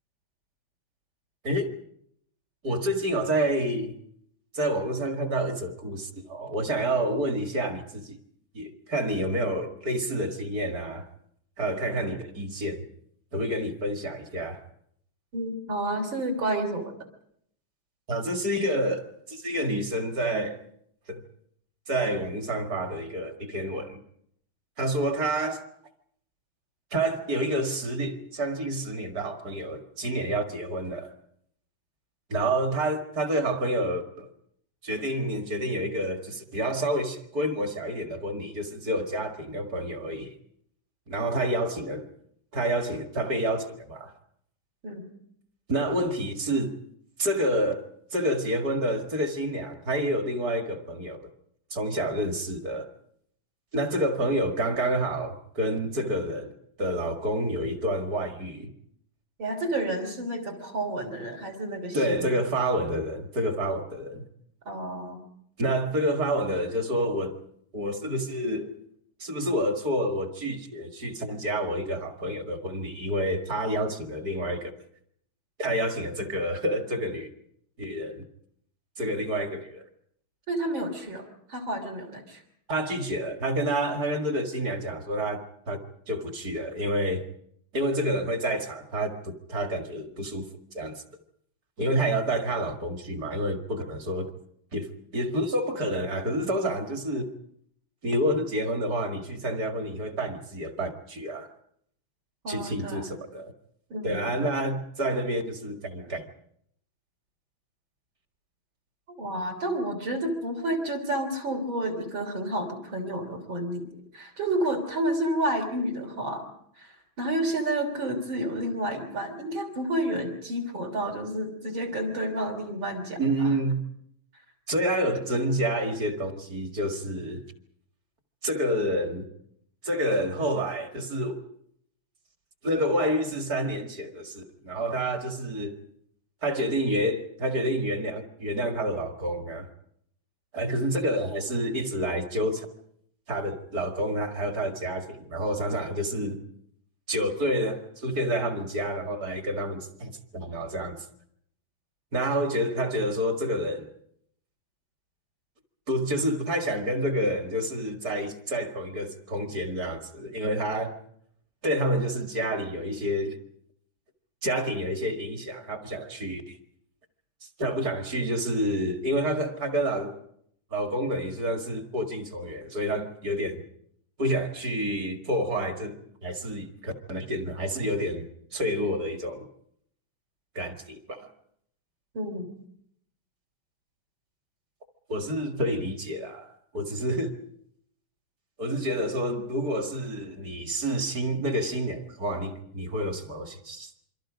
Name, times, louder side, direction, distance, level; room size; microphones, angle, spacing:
voice 1, 2.6-4.0 4.5-8.2 8.5-11.1 11.6-12.8 13.3-14.6 18.1-20.6 21.1-21.2 21.9-24.0 24.8-25.7 26.9-31.1 32.3-34.3 34.8-40.3 41.1-42.1 42.5-44.1 45.7-46.7 47.2-47.8 48.1-51.3 51.7-52.9 53.7-58.7 61.9-64.3 65.6-67.4 67.7-68.8 69.2-74.7 75.6-77.3 77.8-78.2 79.0-79.9 82.7-87.3 87.7-91.0 91.8-94.3 94.7-97.3 98.0-101.5 102.5-103.5 104.0-106.3 123.2-123.8 124.7-127.4 128.4-129.3 129.8-131.4 132.6-135.8 136.4-139.7 140.5-142.7 143.3-146.4 147.1-151.0 152.1-153.9 155.9-160.9 161.6-163.4 164.4-166.6 167.6-170.2 170.7-173.6 174.2-179.5 180.6-181.3 185.1-187.4 188.6-193.9, right 1 dB, 45° right, 2.5 m, -28 dB
voice 2, 15.3-16.9 44.8-45.0 59.4-62.3 64.7-65.2 80.5-82.4 102.4-103.1 103.9-104.4 109.2-113.9 114.1-116.4 116.8-116.9 117.2-123.5 182.1-182.5, right 1 dB, 70° right, 4.2 m, -30 dB
27.5 x 24.0 x 5.1 m
omnidirectional pair, 2.2 m